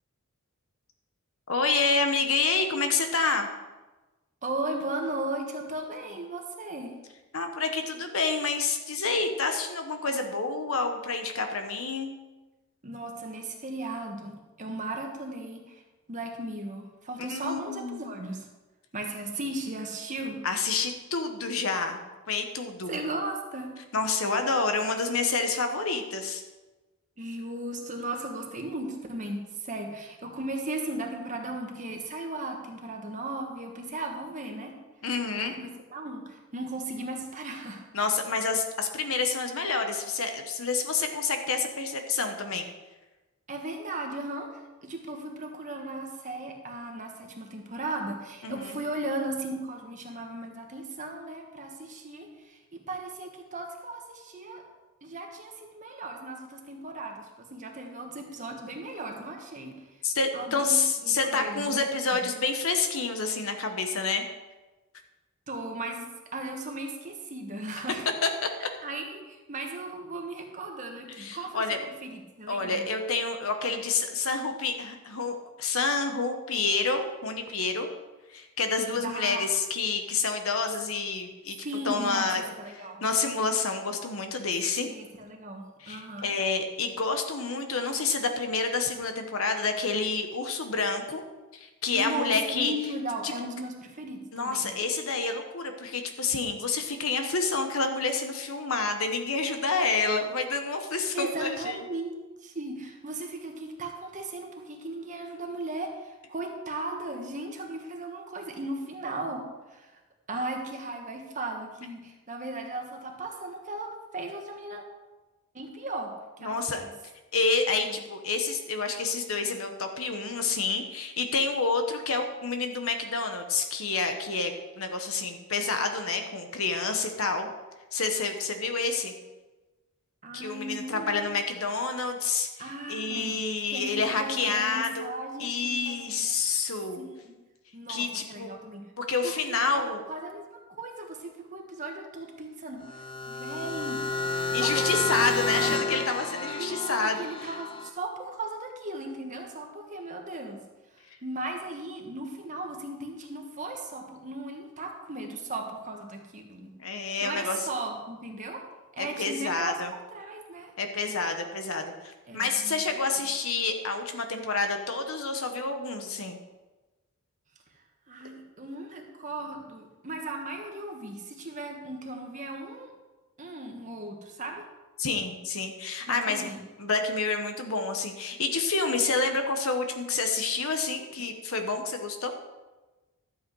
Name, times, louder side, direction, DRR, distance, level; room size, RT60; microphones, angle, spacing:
voice 1, 1.5-3.5 7.3-12.1 17.2-18.2 20.4-22.0 22.3-23.0 23.9-26.4 35.0-35.5 37.9-42.7 48.4-48.8 60.0-64.2 68.2-68.5 71.1-71.8 72.5-77.9 78.3-81.6 81.8-82.5 82.7-84.9 85.8-91.2 91.5-92.7 93.2-93.3 94.3-101.8 116.4-116.8 117.3-127.5 127.9-129.1 130.3-135.1 135.4-137.0 137.9-138.5 139.0-140.0 144.5-147.5 156.8-157.6 159.0-159.9 160.8-166.4 175.0-176.5 176.8-182.3, left 4 dB, 75° left, 6 dB, 1.2 m, -28 dB
voice 2, 4.4-6.9 12.8-15.8 16.1-18.5 18.9-20.5 22.9-23.7 27.2-34.7 35.4-37.8 43.5-54.6 55.0-59.8 60.3-62.2 65.5-68.1 68.8-72.9 78.9-79.5 81.6-82.3 82.6-83.0 84.8-86.3 91.9-94.7 101.1-109.9 110.3-114.8 115.5-116.1 116.4-116.9 117.8-118.0 130.2-131.2 132.6-136.4 137.0-137.3 137.7-138.9 139.2-140.5 140.8-144.0 144.5-144.9 145.5-145.8 146.6-150.6 151.2-156.7 157.2-158.6 158.9-159.8 160.1-160.7 162.3-162.7 168.1-172.9 173.4-174.6 176.1-176.6, right 2 dB, 35° right, 2 dB, 1.5 m, -37 dB
sound 1, 142.8-147.9, left 3 dB, 25° left, 0.6 m, -30 dB
12.0 x 8.0 x 4.7 m, 1.2 s
head